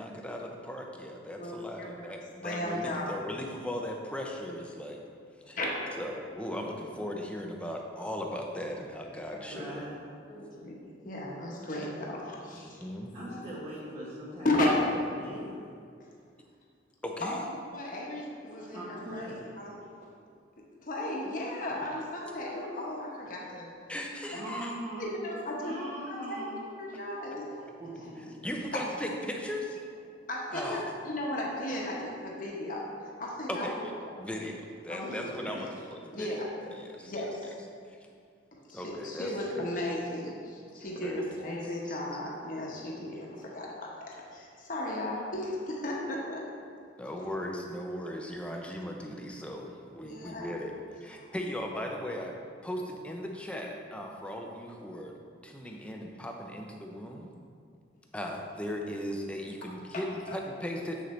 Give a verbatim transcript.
knock it out of the park, yeah, that's a lot. That, that relief, that relief of all that pressure is like, so, ooh, I'm looking forward to hearing about all about that and how God showed up. Yeah, it was great though. Mm-hmm. I'm still waiting for some time. Okay. Oh, Agnes was in her first playing, yeah, I was about to say, oh, I forgot to. Even though I did, you forgot to take pictures? I think, you know what I did? I took the video. I'll send okay, out. Video. That, that's what I'm looking for. Yeah. Yes. Yes. Okay. She, she looked amazing. She did an amazing job. Yes, she did. I forgot about that. Sorry, y'all. No worries, no worries. You're on G M A duty, so we, we get it. Hey, y'all, by the way, I posted in the chat uh, for all of you who are tuning in and popping into the room. Uh, there is a, you can hit, cut and paste it.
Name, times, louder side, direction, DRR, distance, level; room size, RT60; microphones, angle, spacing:
voice 1, 0.0-5.0 5.5-5.6 6.0-9.9 12.5-13.1 17.0-17.4 23.9-25.0 28.4-29.8 30.5-30.9 33.5-33.9 34.2-37.2 37.9-38.0 38.7-39.8 40.7-41.2 41.9-42.0 47.0-50.7 51.0-52.3 52.6-57.3 58.1-61.0, equal, 5° left, 1 dB, 0.6 m, -38 dB
voice 2, 1.4-1.9 2.4-3.1 5.6-6.0 10.3-12.8 13.2-13.4 14.4-14.7 17.2-17.4 17.7-19.3 19.6-19.8 20.6-23.7 25.0-25.8 26.1-26.4 26.8-27.6 28.7-28.8 30.3-33.7 34.9-35.6 36.1-36.5 37.0-37.5 38.5-46.5 50.0-50.5 59.9-60.4, left 1 dB, 45° left, -3 dB, 1.1 m, -35 dB
voice 3, 9.5-10.0 13.1-14.5 15.1-15.7 18.5-19.5 21.7-21.8 24.3-25.1 25.6-26.6 27.8-28.3 35.0-35.6 44.8-44.9 51.1-51.3 55.5-55.7, equal, 35° right, -8 dB, 1.2 m, -41 dB
7.4 x 6.6 x 3.2 m, 2.2 s
head